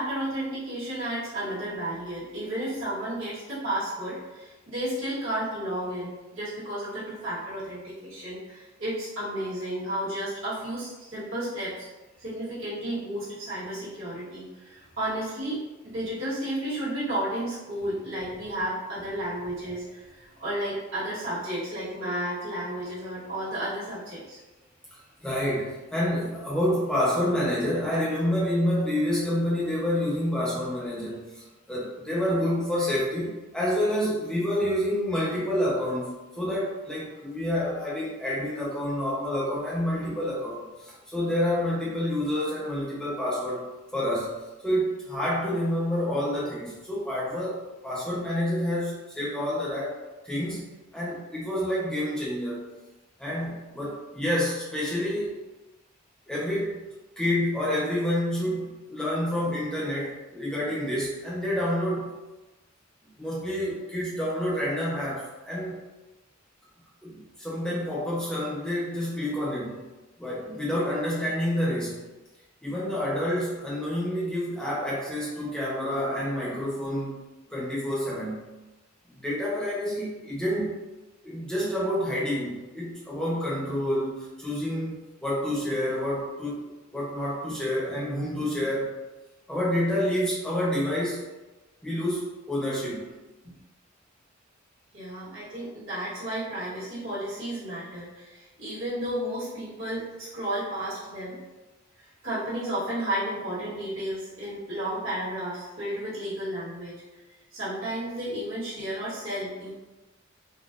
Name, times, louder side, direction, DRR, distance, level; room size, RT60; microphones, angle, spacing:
voice 1, 0.0-11.9 12.2-24.4 93.4-93.5 94.9-101.4 102.0-106.9 107.5-109.7, right 1 dB, 65° right, -11 dB, 1.5 m, -32 dB
voice 2, 24.9-49.9 50.2-52.6 53.2-55.4 56.3-56.9 57.2-62.2 63.2-65.8 67.0-69.8 70.2-72.0 72.6-77.2 77.5-78.4 79.1-80.8 81.2-86.6 86.9-88.9 89.5-91.2 91.8-93.1, left 1 dB, 5° left, -7 dB, 0.7 m, -28 dB
3.8 x 2.1 x 2.5 m, 1.1 s
head